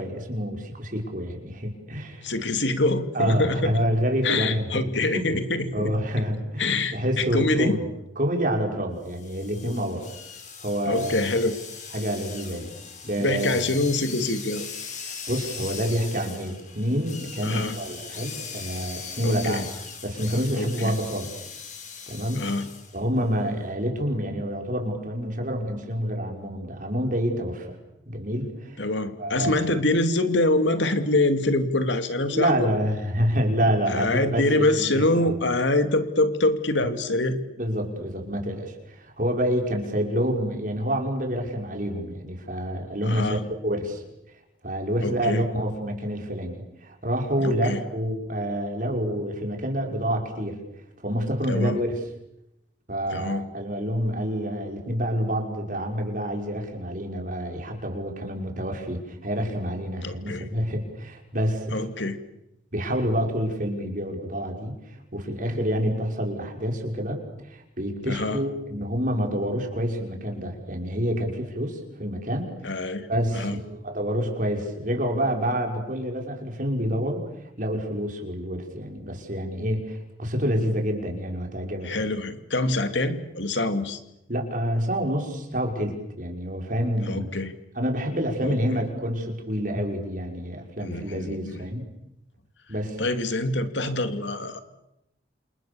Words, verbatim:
اسمه سيكو سيكو يعني سيكو سيكو اه غريب يعني اوكي هو تحسه كوميدي كوميدي على دراما يعني الاثنين مع بعض. هو اوكي حلو حاجه لذيذه يعني. بيحكي عن شنو سيكو سيكو؟ بص هو ده بيحكي عن ايه؟ اتنين كانوا اتنين ولاد عم بس ما كانوش بيحبوا بعض خالص تمام. فهم مع عائلتهم يعني يعتبر مقطوعين من شجره وما كانش لهم غير عمهم ده عمهم ده ايه توفى. جميل تمام. اسمع انت اديني الزبده يا ما تحرق لي الفيلم كله عشان انا مش لا لا لا لا اديني بس شنو هاي طب طب طب كده على السريع. بالظبط بالظبط ما تقلقش. هو بقى ايه كان سايب لهم يعني هو عمهم ده بيرخم عليهم يعني فقال لهم انا سايب لكم ورث. فالورث ده قال لهم هو في المكان الفلاني. راحوا لقوا آه لقوا في المكان ده بضاعه كتير فهم افتكروا ان ده الورث. فقال لهم قال الاثنين بقى قالوا لبعض ده عمك ده عايز يرخم علينا بقى ايه حتى هو كمان متوفي هيرخم علينا بس اوكي بيحاولوا بقى طول الفيلم يبيعوا البضاعه دي وفي الاخر يعني بتحصل الاحداث وكده بيكتشفوا ان هم ما دوروش كويس في المكان ده يعني هي كان في فلوس في المكان بس ما دوروش كويس. رجعوا بقى بعد كل ده في اخر الفيلم بيدوروا لقوا الفلوس والورث يعني. بس يعني ايه قصته لذيذه جدا يعني وهتعجبك. حلو. كم ساعتين ولا ساعه ونص؟ لا ساعه ونص ساعه وتلت يعني هو فاهم. اوكي انا بحب الافلام اللي هي ما تكونش طويله قوي دي يعني افلام في اللذيذ فاهم. بس طيب اذا انت بتحضر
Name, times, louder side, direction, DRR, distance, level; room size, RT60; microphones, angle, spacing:
voice 1, 0.0-2.3 3.1-5.4 5.7-7.8 8.2-10.0 10.6-11.2 11.9-12.7 13.0-13.5 15.0-19.7 20.0-21.4 22.1-22.4 22.9-27.8 28.1-28.8 29.2-29.6 32.3-35.3 37.6-43.4 43.6-44.0 44.6-50.6 51.0-51.9 52.9-61.8 62.7-72.5 73.1-77.2 77.6-81.9 84.3-87.3 87.7-91.9 92.7-93.0, equal, 45° right, 2 dB, 5.8 m, -28 dB
voice 2, 2.2-3.8 4.2-6.0 6.6-7.8 10.8-11.6 13.2-14.7 17.4-17.8 19.2-19.6 20.6-21.0 22.3-22.7 28.8-32.7 33.9-37.4 43.0-43.4 45.0-45.4 47.4-47.8 51.5-51.8 53.1-53.5 60.0-60.4 61.7-62.2 68.1-68.4 72.6-73.1 73.3-73.6 81.8-84.0 87.0-87.5 88.4-88.8 90.8-91.6 93.0-94.6, left 2 dB, 70° left, 9 dB, 2.6 m, -25 dB
sound 1, 9.1-23.0, left 6 dB, 40° left, 5.9 m, -39 dB
28.5 x 28.5 x 7.2 m, 0.85 s
head